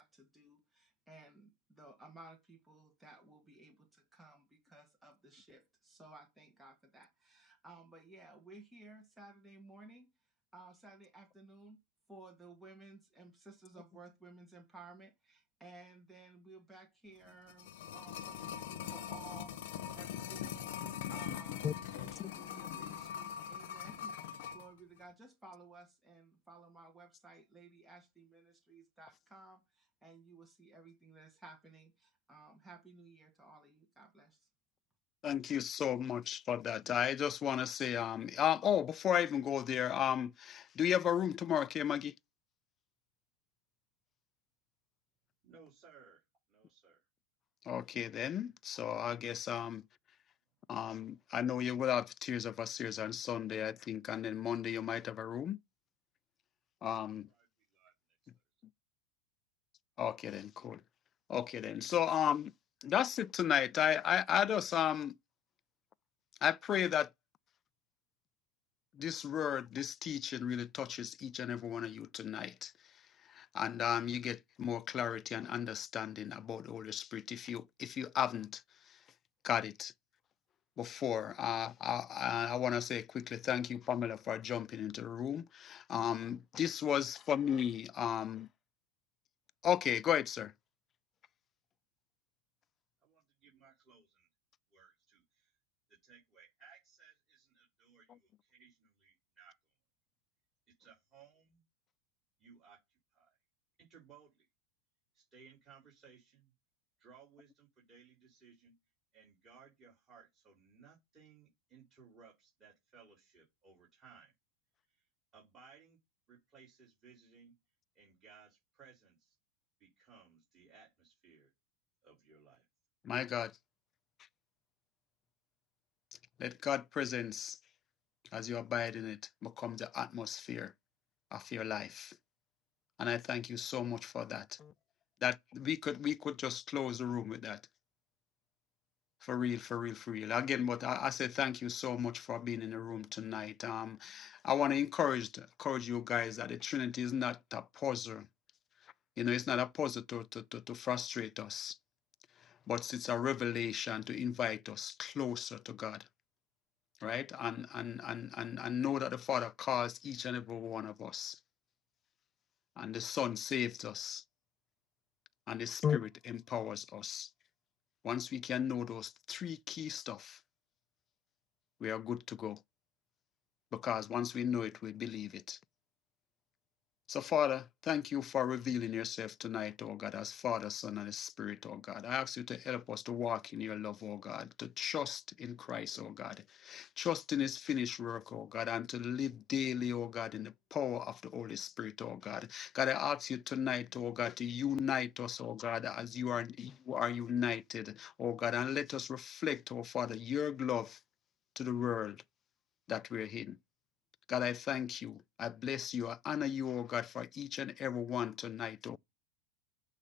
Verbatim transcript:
to do and the amount of people that will be able to come because of the shift. So I thank God for that. Um, but yeah, we're here Saturday morning, uh, Saturday afternoon for the Women's and Sisters of Worth Women's Empowerment. And then we're back here um, for all everything. Um, Glory be to God. Just follow us and follow my website, lady ashley ministries dot com, and you will see everything that is happening. Um, Happy New Year to all of you. God bless. Thank you so much for that. I just want to say, um, um, oh, before I even go there, um, do you have a room tomorrow, K. Maggie? No, sir. No, sir. Okay, then. So I guess um, um, I know you will have Tears of a Series on Sunday, I think, and then Monday you might have a room. Um, okay, then, cool. Okay, then. So um, that's it tonight. I, I, I just um, I pray that this word, this teaching really touches each and every one of you tonight. And um, you get more clarity and understanding about the Holy Spirit if you if you haven't got it before. Uh, I, I want to say quickly, thank you, Pamela, for jumping into the room. Um, this was for me. Um, okay, go ahead, sir. I want to give my closing words to the takeaway. Access isn't a door you occasionally knock on. It's a home you occupy. Enter boldly, stay in conversation, draw wisdom for daily decision, and guard your heart so nothing interrupts that fellowship over time. Abiding replaces visiting, and God's presence becomes the atmosphere of your life. My God. Let God's presence, as you abide in it, become the atmosphere of your life. And I thank you so much for that. That we could we could just close the room with that. For real, for real, for real. Again, but I, I say thank you so much for being in the room tonight. Um, I want to encourage encourage you guys that the Trinity is not a puzzle. You know, it's not a puzzle to, to, to, to frustrate us, but it's a revelation to invite us closer to God. Right? And and and and, and know that the Father calls each and every one of us. And the Son saved us. And the Spirit empowers us. Once we can know those three key stuff, we are good to go. Because once we know it, we believe it. So, Father, thank you for revealing yourself tonight, oh God, as Father, Son, and the Spirit, oh God. I ask you to help us to walk in your love, oh God, to trust in Christ, oh God, trust in his finished work, oh God, and to live daily, oh God, in the power of the Holy Spirit, oh God. God, I ask you tonight, oh God, to unite us, oh God, as you are, you are united, oh God, and let us reflect, oh Father, your love to the world that we're in. God, I thank you. I bless you. I honor you, oh God, for each and every one tonight, oh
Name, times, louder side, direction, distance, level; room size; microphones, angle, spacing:
voice 1, 0.0-10.1 10.5-11.8 12.1-34.5, right 3 dB, 5° right, 1.8 m, -57 dB
sound 1, 17.3-24.7 25.0-25.1, left 9 dB, 75° left, 1.2 m, -42 dB
voice 2, 22.2-22.6 35.2-42.1 47.7-49.8 50.7-55.6 56.8-57.3 60.0-60.8 61.3-62.5 62.8-65.1 66.4-67.1 69.0-72.7 73.4-78.6 79.4-79.9 80.8-88.5 89.6-90.5 123.0-123.5 126.4-127.6 128.3-130.7 131.3-132.1 133.0-134.7 135.2-137.6 139.2-148.3 149.2-151.8 152.7-156.0 157.0-161.4 162.8-164.2 165.5-167.3 168.0-170.4 171.8-172.6 173.7-175.6 177.1-201.0 201.6-202.2 202.9-203.6 204.3-209.0, left 9 dB, 30° left, 0.3 m, -35 dB
voice 3, 45.4-46.2 46.5-47.0 57.3-57.9 93.0-94.3 94.7-95.6 95.9-99.7 100.7-101.6 102.4-103.4 103.8-104.5 105.1-106.5 107.0-108.8 109.1-114.3 114.9-115.1 115.3-116.0 116.3-117.6 117.9-119.4 119.8-121.5 122.0-122.7, right 6 dB, 25° right, 4.2 m, -62 dB
8.3 x 3.2 x 5.5 m
supercardioid pair, 120°, 0 cm